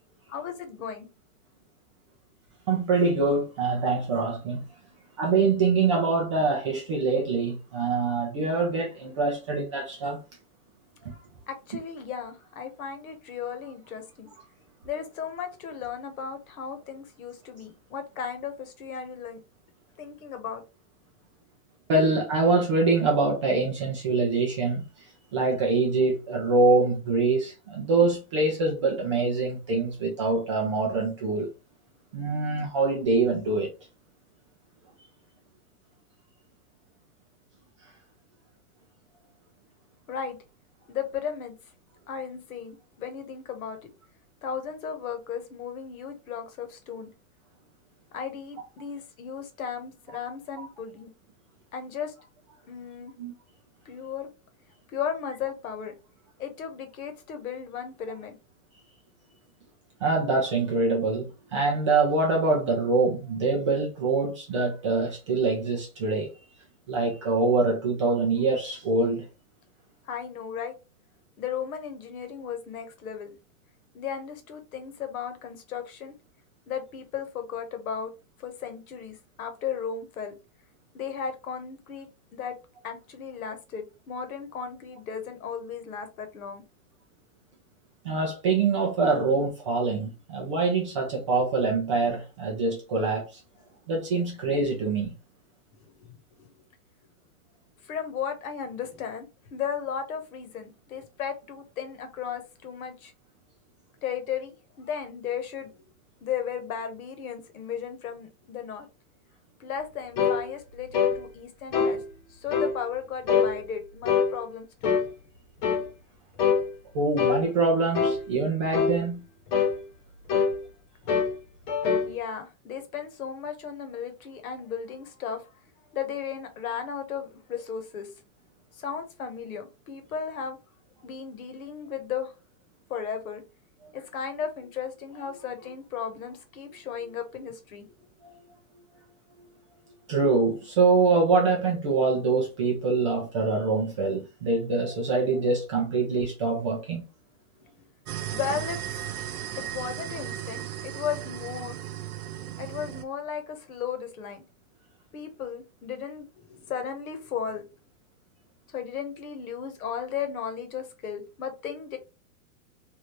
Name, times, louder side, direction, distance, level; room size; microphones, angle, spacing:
voice 1, 0.3-1.1 11.5-14.3 14.8-19.4 20.0-20.6 40.1-40.4 40.9-41.5 42.1-43.9 44.4-47.1 48.1-51.1 51.7-52.1 52.7-53.1 53.8-54.3 54.9-56.0 56.4-58.3 70.1-70.7 71.4-73.3 73.9-76.1 76.7-78.1 78.4-80.4 80.9-82.6 82.8-86.6 95.8-96.5 97.8-103.1 104.0-105.8 106.2-108.9 109.6-112.0 112.3-115.0 122.1-125.5 125.9-128.1 128.7-130.6 131.0-132.3 132.9-133.4 133.9-137.9 147.6-147.8 148.3-148.8 149.6-151.8 152.6-154.4 155.1-157.6 158.7-162.0, left 7 dB, 70° left, 1.1 m, -35 dB
voice 2, 2.7-4.6 5.2-10.2 11.0-11.1 21.9-24.9 25.3-31.5 32.1-33.7 50.6-50.7 53.2-53.3 60.0-61.2 61.5-66.3 66.9-69.2 88.0-93.2 93.9-95.1 116.9-119.2 138.2-138.3 140.1-147.0, right 3 dB, 25° right, 0.4 m, -24 dB
sound 1, 110.2-110.4 110.9-111.2 111.7-112.0 112.5-112.7 113.3-113.5 114.1-114.3 114.8-115.1 115.6-115.9 116.4-116.6 117.2-117.4 117.9-118.2 118.7-119.0 119.5-119.7 120.3-120.5 121.1-121.3 121.7-122.1, left 6 dB, 30° left, 0.7 m, -23 dB
sound 2, 148.1-153.0, right 11 dB, 75° right, 0.6 m, -36 dB
3.3 x 2.6 x 3.0 m
supercardioid pair, 160°, 44 cm